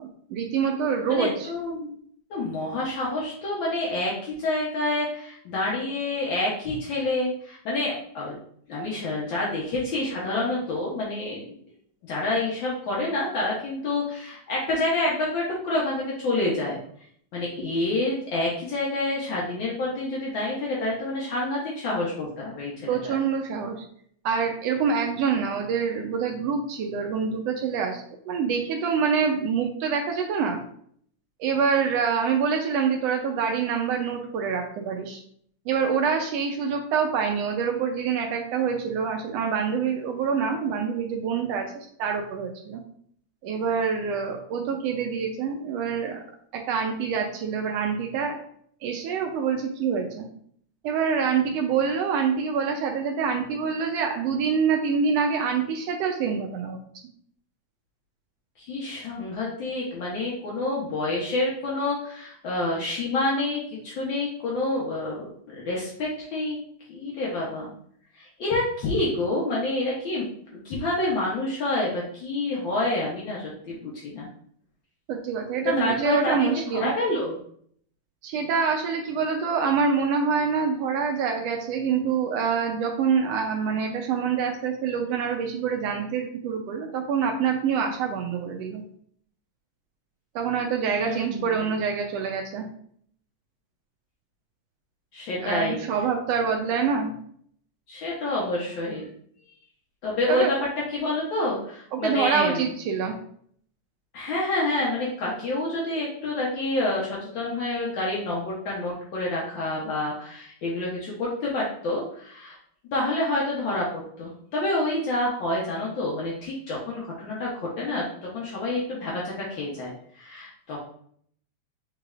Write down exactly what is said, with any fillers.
রীতিমতো মানে রোজ। তো মহাসাহস তো, মানে একই জায়গায় দাঁড়িয়ে একই ছেলে, মানে আহ, আমি সা- যা দেখেছি সাধারণত, মানে যারা এইসব করে না তারা কিন্তু একটা জায়গায় একবার করে টুক করে ওখান থেকে চলে যায়। মানে এ একই জায়গায় সাত দিনের পর দিন যদি দাঁড়িয়ে থাকে, তাহলে তো মানে সাংঘাতিক সাহস বলতে হবে এই ছেলেটার। প্রচন্ড সাহস। আর এরকম একজন না, ওদের বোধহয় গ্রুপ ছিল, এরকম দুটো ছেলে আসতো, মানে দেখে তো মানে মুখ তো দেখা যেত না। এবার আহ, আমি বলেছিলাম যে তোরা তো গাড়ির নাম্বার নোট করে রাখতে পারিস। এবার ওরা সেই সুযোগটাও পায়নি। ওদের ওপর যেদিন অ্যাটাকটা হয়েছিল, আসলে আমার বান্ধবীর ওপরও না, বান্ধবীর যে বোনটা আছে তার ওপর হয়েছিল। এবার আহ, ও তো কেঁদে দিয়েছে। এবার একটা আন্টি যাচ্ছিল, এবার আন্টিটা এসে ওকে বলছে কি হয়েছে। এবার আন্টিকে বললো, আন্টিকে বলার সাথে সাথে আন্টি বললো যে দুদিন না তিন দিন আগে আন্টির সাথেও সেম ঘটনা হচ্ছে। কি সাংঘাতিক! মানে কোনো বয়সের কোনো আহ, সীমা নেই, কিছু নেই, কোনো রেসপেক্ট নেই। কি রে বাবা, এরা কি গো, মানে এরা কি, কিভাবে মানুষ হয় বা কি হয়, আমি না সত্যি বুঝি না। সত্যি কথা, তো এটা বুঝে তারপরে ওঠা তাদেরকে মুশকিল। ধরা গেল? সেটা আসলে কি বলতো, আমার মনে হয় না ধরা যা- গেছে, কিন্তু আহ, যখন আহ, মানে এটা সম্বন্ধে আস্তে আস্তে লোকজন আরো বেশি করে জানতে শুরু করলো, তখন আপনা আপনিও আসা বন্ধ করে দিল। তখন হয়তো জায়গা হুম চেঞ্জ করে হুম, অন্য জায়গায় চলে গেছে। কারণ সেটাই। স্বভাব তো আর বদলায় না। সে তো অবশ্যই। তবে ওই তবে ব্যাপারটা কি বলতো, ওকে মানে ধরা উচিত ছিল। হ্যাঁ হ্যাঁ হ্যাঁ, মানে কা- কেউ যদি একটু নাকি আহ, সচেতন হয়ে ওই গাড়ির নম্বরটা নোট করে রাখা বা এগুলো কিছু করতে পারতো, তাহলে হয়তো ধরা পড়তো। তবে ওই যা হয় জানো তো, মানে ঠিক যখন ঘটনাটা ঘটে না, তখন সবাই একটু ভ্যাবাচ্যাকা খেয়ে যায়।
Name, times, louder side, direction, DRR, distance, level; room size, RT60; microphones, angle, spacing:
voice 1, 0.0-1.5 22.9-23.8 24.2-30.6 31.4-35.2 35.7-41.7 42.0-42.8 43.4-46.2 46.5-48.4 48.8-50.3 50.8-56.8 75.1-76.9 78.2-88.8 90.3-92.7 95.4-97.1 100.3-100.5 101.9-103.2, right 6 dB, 80° right, 2 dB, 1.5 m, -26 dB
voice 2, 1.1-1.9 2.3-8.4 8.7-11.6 12.0-16.8 17.3-23.1 58.6-66.6 66.9-67.7 68.2-70.3 70.6-74.3 75.8-77.4 91.0-91.6 95.1-95.8 97.9-99.1 100.0-100.6 100.9-102.7 104.1-112.6 112.9-118.0 118.3-120.8, left 2 dB, 80° left, -4 dB, 1.0 m, -28 dB
6.6 x 3.2 x 2.4 m, 0.63 s
omnidirectional pair, 3.3 m